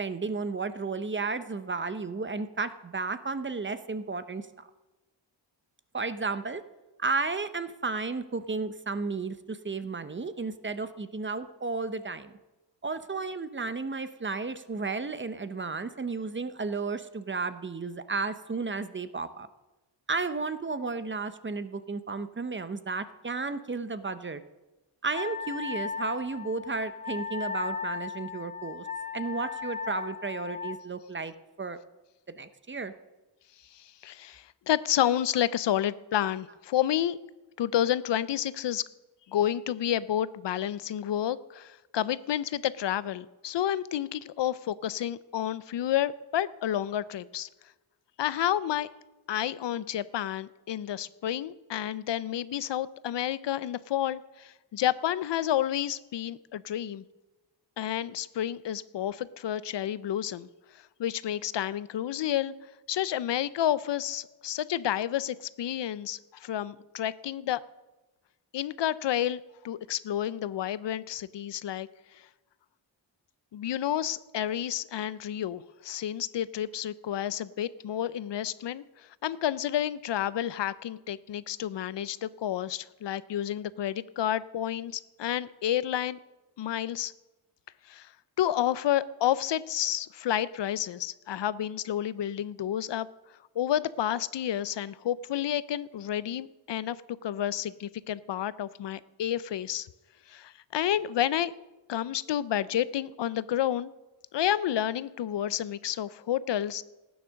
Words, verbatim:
spending on what really adds value and cut back on the less important stuff. For example, I am fine cooking some meals to save money instead of eating out all the time. Also, I am planning my flights well in advance and using alerts to grab deals as soon as they pop up. I want to avoid last minute booking from premiums that can kill the budget. I am curious how you both are thinking about managing your costs and what your travel priorities look like for the next year. That sounds like a solid plan. For me, two thousand twenty-six is going to be about balancing work, commitments with the travel. So I'm thinking of focusing on fewer but longer trips. I have my eye on Japan in the spring and then maybe South America in the fall. Japan has always been a dream, and spring is perfect for cherry blossom, which makes timing crucial. Such America offers such a diverse experience from trekking the Inca Trail to exploring the vibrant cities like Buenos Aires and Rio. Since their trips requires a bit more investment, I'm considering travel hacking techniques to manage the cost, like using the credit card points and airline miles to offer offsets flight prices. I have been slowly building those up over the past years and hopefully I can redeem enough to cover a significant part of my airfares. And when I comes to budgeting on the ground, I am learning towards a mix of hotels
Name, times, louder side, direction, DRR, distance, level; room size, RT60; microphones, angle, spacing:
voice 1, 0.0-4.7 5.9-6.6 7.0-12.3 12.8-19.5 20.1-24.4 25.0-28.9 29.1-31.8 32.3-32.9, right 4 dB, 25° right, 12 dB, 0.6 m, -33 dB
Wind instrument woodwind instrument, 25.1-30.8, left 6 dB, 15° left, 0.9 m, -36 dB
voice 2, 33.7-37.2 37.6-38.9 39.3-47.5 48.2-48.9 49.3-57.0 57.8-60.5 61.0-62.5 62.9-67.6 68.5-72.2 73.5-86.2 86.6-87.1 87.9-88.1 88.4-93.1 93.6-97.0 97.2-99.9 100.3-101.5 101.9-103.9 104.3-106.8, left 11 dB, 70° left, 17 dB, 0.6 m, -30 dB
15.5 x 9.4 x 6.3 m, 1.1 s
wide cardioid pair, 140°, 44 cm